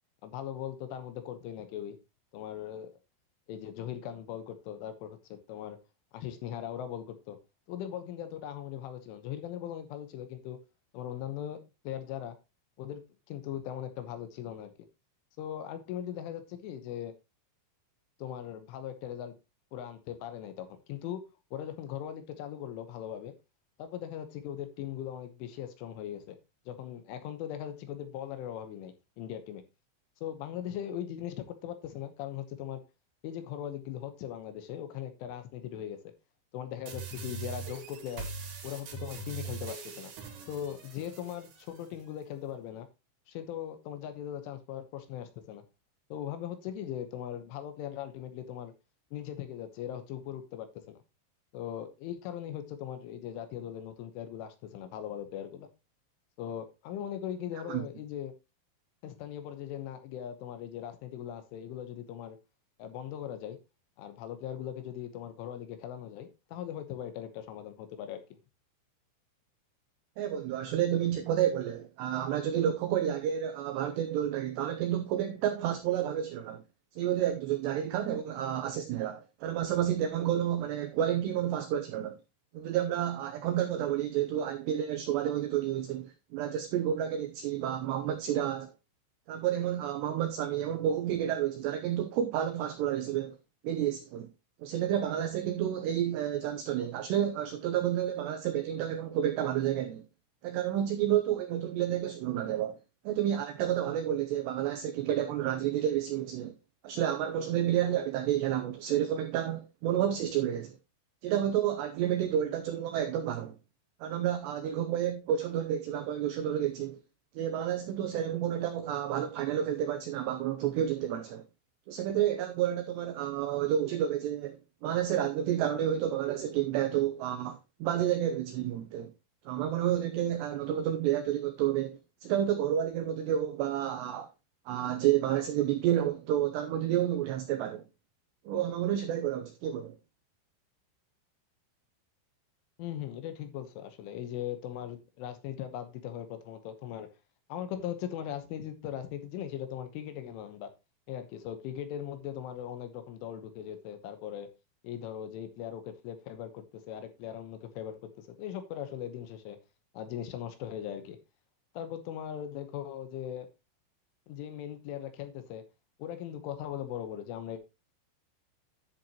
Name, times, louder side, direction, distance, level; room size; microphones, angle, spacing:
voice 1, 0.2-2.0 2.3-3.0 3.5-5.8 6.1-7.4 7.7-10.6 10.9-12.4 12.8-13.0 13.3-14.7 15.4-17.1 18.2-19.4 19.7-21.2 21.5-23.3 23.8-26.4 26.7-29.6 30.2-32.8 33.2-36.0 36.5-38.3 38.6-40.1 40.5-42.9 43.3-45.6 46.1-48.7 49.1-51.0 51.5-55.7 56.4-58.3 59.0-62.4 62.8-63.6 64.0-68.2 142.8-147.1 147.5-150.7 151.1-154.5 154.8-159.6 159.9-161.2 161.8-163.5 164.3-165.6 166.0-167.6, left 10 dB, 75° left, 3.4 m, -39 dB
sound 1, 36.9-41.9, right 4 dB, 55° right, 3.4 m, -42 dB
voice 2, 70.2-76.6 76.9-82.2 82.5-88.7 89.3-93.4 93.6-94.3 94.6-100.0 100.4-102.8 103.1-106.6 106.8-110.8 111.2-113.6 114.0-117.0 117.4-121.4 121.9-129.1 129.5-134.3 134.7-137.8 138.5-140.0, right 10 dB, 85° right, 2.4 m, -30 dB
10.5 x 7.6 x 2.9 m
omnidirectional pair, 6.0 m